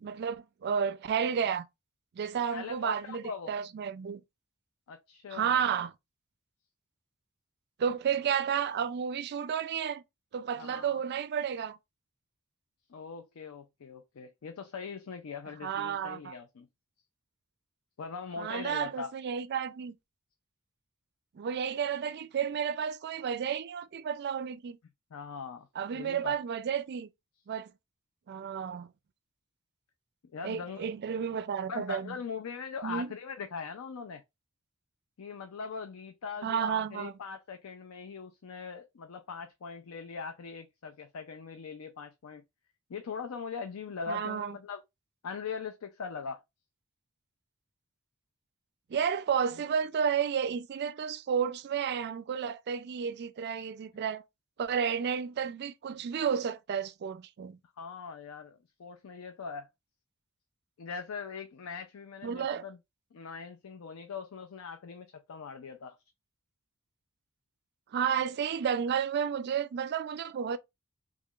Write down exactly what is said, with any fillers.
मतलब अ, फैल गया, जैसा हमको बाद में था दिखता है वो। उसमें बु- अच्छा। हाँ। तो फिर क्या था, अब मूवी शूट होनी है तो पतला तो हाँ। होना ही पड़ेगा। ओके ओके ओके, ये तो सही उसने किया, फिर डिसीजन सही हाँ। लिया उसने, वरना वो मोटा हाँ ही रह ना, तो जाता। उसने यही कहा कि वो यही कह रहा था कि फिर मेरे पास कोई वजह ही नहीं होती पतला होने की। हाँ अभी ये भी मेरे पास बात। वजह थी। वज... हाँ। यार एक दंग इंटरव्यू बता रहा पर था दंग। दंगल मूवी में जो हम्म। आखिरी में दिखाया ना उन्होंने, कि मतलब गीता जो हाँ हाँ आखिरी हाँ। पांच सेकंड में ही उसने मतलब पांच पॉइंट ले लिए, आखिरी एक सेकंड में ले लिए पांच पॉइंट, ये थोड़ा सा मुझे अजीब लगा, क्योंकि हाँ मतलब अनरियलिस्टिक सा लगा। यार, पॉसिबल तो है ये, इसीलिए तो स्पोर्ट्स में है, हमको लगता है कि ये जीत रहा है ये जीत रहा है, पर एंड एंड तक भी कुछ भी हो सकता है स्पोर्ट्स में। हाँ यार, स्पोर्ट्स में ये तो है। जैसे एक मैच भी मैंने देखा मतलब था महेंद्र सिंह धोनी का, उसमें उसने आखिरी में छक्का मार दिया था। हाँ, ऐसे ही दंगल में मुझे मतलब मुझे बहुत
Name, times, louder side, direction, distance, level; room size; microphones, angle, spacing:
voice 1, 0.0-1.7 2.2-4.2 5.3-5.9 7.8-10.0 10.3-11.8 15.6-16.4 18.4-20.0 21.3-24.8 25.8-27.1 27.5-27.7 28.3-28.9 30.4-32.1 32.8-33.1 36.4-37.1 44.1-44.6 48.9-54.2 54.6-57.6 62.2-62.6 67.9-70.6, right 7 dB, 50° right, 0.4 m, -32 dB
voice 2, 2.5-3.6 4.9-5.8 10.6-11.0 12.9-16.7 18.0-19.1 25.1-25.7 25.9-26.3 30.3-30.9 31.7-34.2 35.2-42.4 42.9-44.8 45.2-46.4 57.8-59.7 60.8-62.8 63.1-66.0, left 5 dB, 75° left, 0.4 m, -41 dB
3.1 x 2.4 x 3.6 m
head